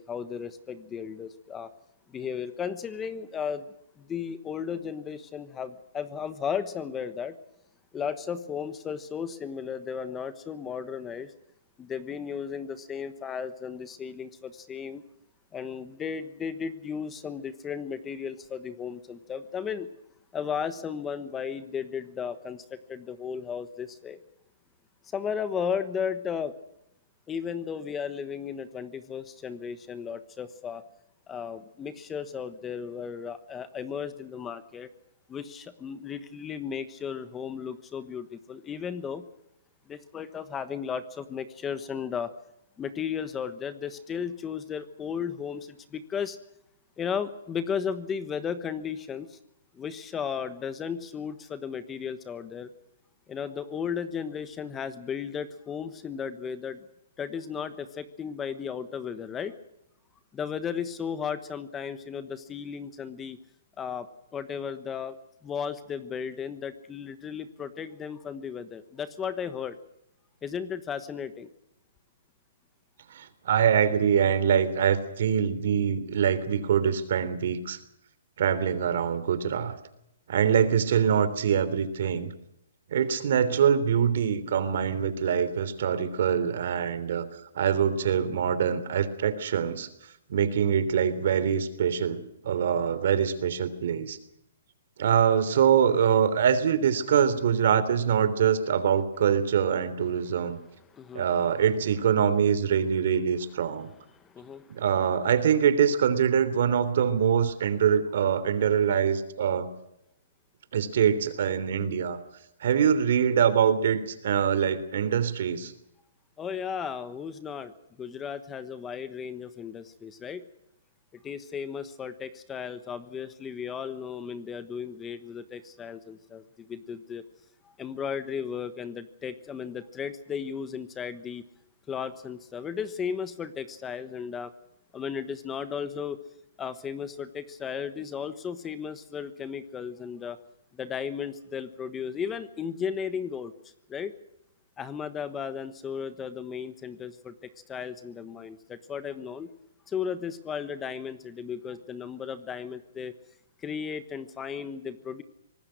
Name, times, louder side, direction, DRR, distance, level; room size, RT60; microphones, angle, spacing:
voice 1, 0.0-1.7 2.1-3.6 4.0-7.3 7.9-11.3 11.8-15.0 15.5-19.9 20.3-24.2 25.1-26.5 27.3-30.8 31.3-34.9 35.3-39.2 39.9-42.3 42.8-46.4 47.0-49.4 49.7-52.7 53.3-56.8 57.2-59.5 60.3-63.4 63.8-64.1 64.3-65.2 65.4-69.8 70.4-71.5 100.9-101.2 104.2-104.8 116.4-117.7 118.0-120.4 121.2-127.2 127.6-131.4 131.9-134.5 134.9-136.2 136.6-140.4 140.7-143.5 143.9-144.1 144.8-149.5 149.9-153.1 153.6-155.2, left 7 dB, 15° left, 12 dB, 1.2 m, -35 dB
voice 2, 73.1-77.8 78.4-79.8 80.3-82.3 82.9-87.2 87.5-89.9 90.3-94.2 95.0-100.6 101.1-103.9 104.7-109.7 110.7-112.2 112.6-115.7, right 8 dB, 60° right, 13 dB, 3.3 m, -24 dB
24.5 x 19.5 x 6.5 m, 0.80 s
hypercardioid pair, 160°, 0 cm